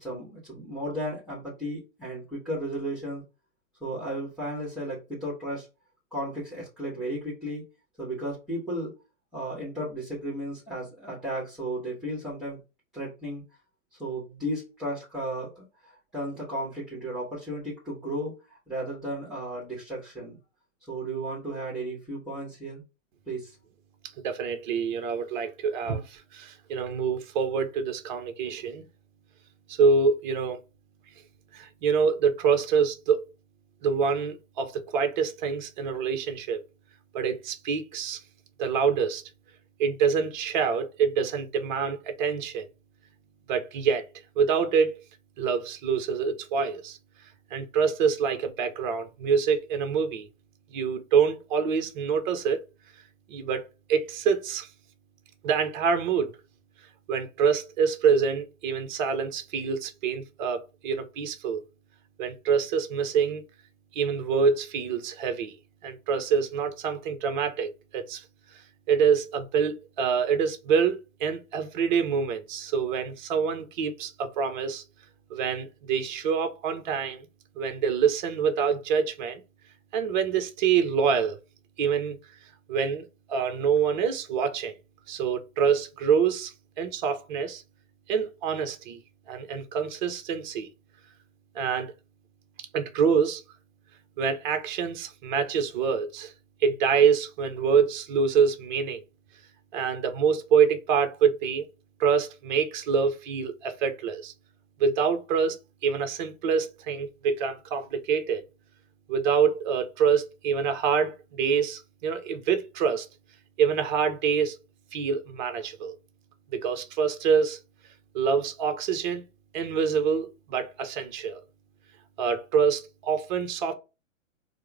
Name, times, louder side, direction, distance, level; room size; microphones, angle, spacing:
voice 1, 0.0-3.2 3.8-5.7 6.1-7.7 8.0-8.9 9.3-12.6 12.9-13.4 14.0-20.4 20.9-22.8 23.3-23.5, right 1 dB, ahead, 1.3 m, -34 dB
voice 2, 24.2-28.8 29.7-30.6 31.5-33.3 33.8-36.6 37.1-38.2 38.6-39.2 39.8-42.7 43.5-44.0 44.4-45.0 45.4-47.0 47.5-50.3 50.7-52.6 53.3-54.7 55.4-56.3 57.1-61.6 62.2-63.4 63.9-65.5 65.8-68.2 68.5-68.6 68.9-74.8 75.3-77.3 77.6-79.4 79.9-81.4 81.8-82.2 82.7-84.7 85.1-87.6 88.1-89.0 89.3-90.7 91.5-91.9 92.7-93.4 94.2-96.3 96.6-99.0 99.7-101.6 102.0-104.3 104.8-105.6 105.8-108.4 109.1-113.1 113.6-114.6 114.9-115.9 116.5-117.6 118.1-119.2 119.5-121.4 122.2-123.7, right 6 dB, 35° right, 0.6 m, -26 dB
4.5 x 2.0 x 3.4 m
figure-of-eight pair, 110°, 39 cm